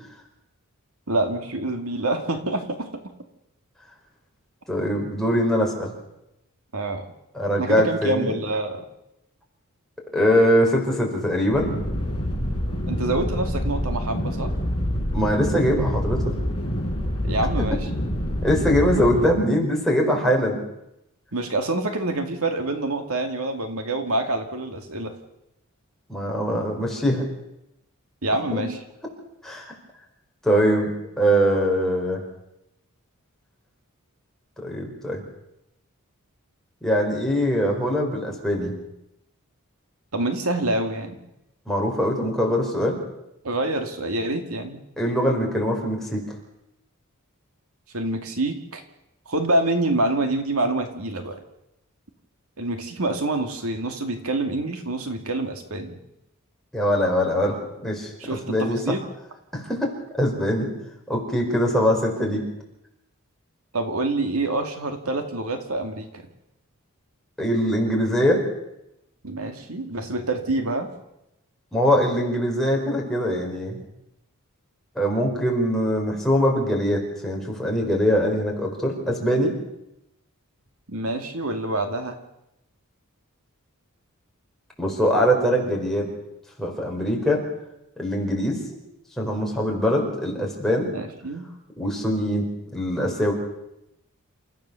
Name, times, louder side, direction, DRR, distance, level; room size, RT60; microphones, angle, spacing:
voice 1, 1.1-2.9 6.7-7.1 7.6-8.8 12.9-14.5 17.2-17.9 21.3-25.2 28.2-28.8 40.1-41.1 43.4-44.8 47.9-48.8 49.3-51.4 52.6-56.0 58.2-59.0 63.7-66.2 69.2-70.9 80.9-82.2 90.9-91.4, right 2 dB, 75° right, 6 dB, 2.3 m, -26 dB
voice 2, 4.7-5.9 7.3-8.3 10.1-11.7 15.1-16.3 18.4-20.6 26.1-27.2 28.5-28.6 29.4-29.7 30.4-32.2 34.6-35.2 36.8-38.7 41.7-43.0 45.0-46.2 56.7-58.1 58.4-58.8 59.5-60.7 61.1-62.5 67.4-68.4 71.7-73.8 74.9-79.5 84.8-86.1 86.6-87.4 88.0-88.6 89.2-90.9 91.8-93.3, equal, ahead, -1 dB, 4.8 m, -22 dB
thrusters loopamplified, 11.5-19.3, equal, 20° left, 4.5 m, -26 dB
28.5 x 14.5 x 7.0 m, 0.86 s
head